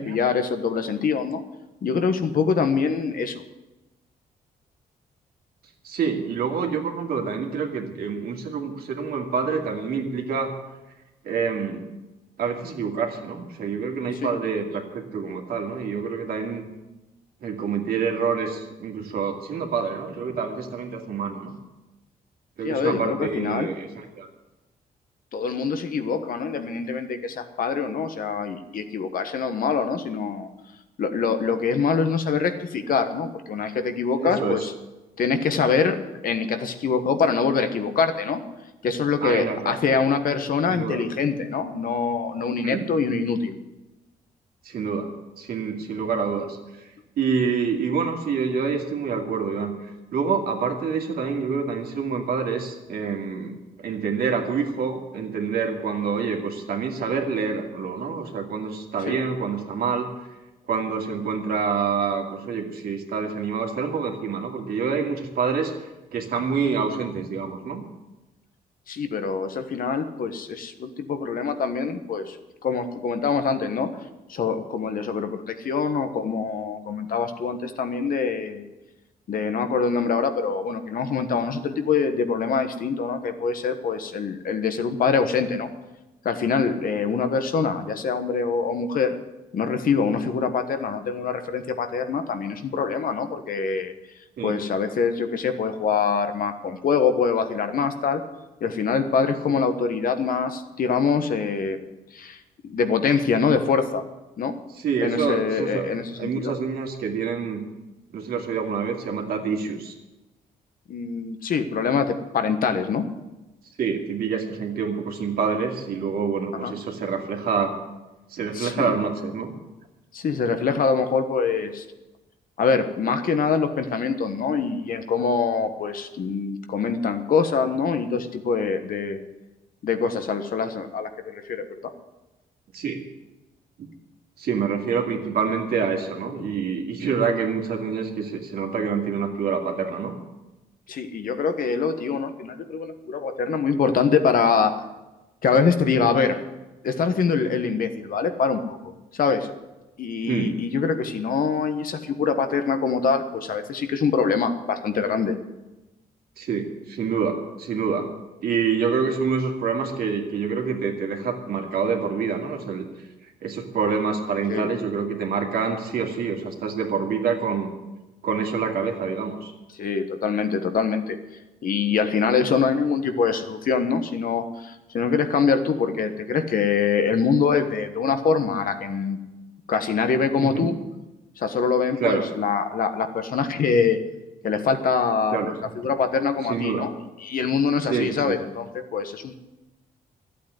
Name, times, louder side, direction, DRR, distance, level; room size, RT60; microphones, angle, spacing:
voice 1, 0.0-1.4 1.8-3.4 14.2-14.3 22.6-23.7 25.3-30.5 31.0-34.7 35.2-36.0 36.2-38.4 38.8-43.5 59.1-59.2 68.9-72.4 72.6-73.9 74.3-78.6 79.3-85.7 86.2-89.2 89.5-93.9 94.4-98.2 98.6-101.8 102.1-102.4 102.6-104.0 104.4-104.5 105.0-106.5 110.9-113.0 116.6-116.7 118.5-118.9 120.1-121.8 122.6-129.2 129.8-131.7 140.9-144.8 145.4-146.4 146.8-149.5 150.0-155.4 164.5-164.7 169.8-171.2 171.6-179.2 179.7-180.7 181.4-184.0 184.4-186.9 187.2-189.4, left 5 dB, 65° left, 8 dB, 1.4 m, -24 dB
voice 2, 5.8-10.5 11.2-11.9 12.4-16.6 17.4-21.5 22.6-24.3 34.2-34.7 39.2-39.8 40.7-41.0 42.6-42.8 44.6-46.6 47.2-49.7 50.1-60.1 60.7-65.7 66.1-67.8 94.4-94.6 99.5-99.6 104.8-105.9 106.2-107.6 108.1-109.9 113.8-117.7 118.3-119.5 132.7-133.0 134.4-140.2 150.3-150.5 156.4-158.1 158.4-162.8 163.4-167.7 168.2-169.5 180.4-180.7 182.0-182.3 185.3-185.5 186.5-186.8 187.8-188.4, right 6 dB, 75° right, 2 dB, 2.4 m, -27 dB
12.5 x 8.4 x 9.5 m, 1.0 s
cardioid pair, 90°, 16 cm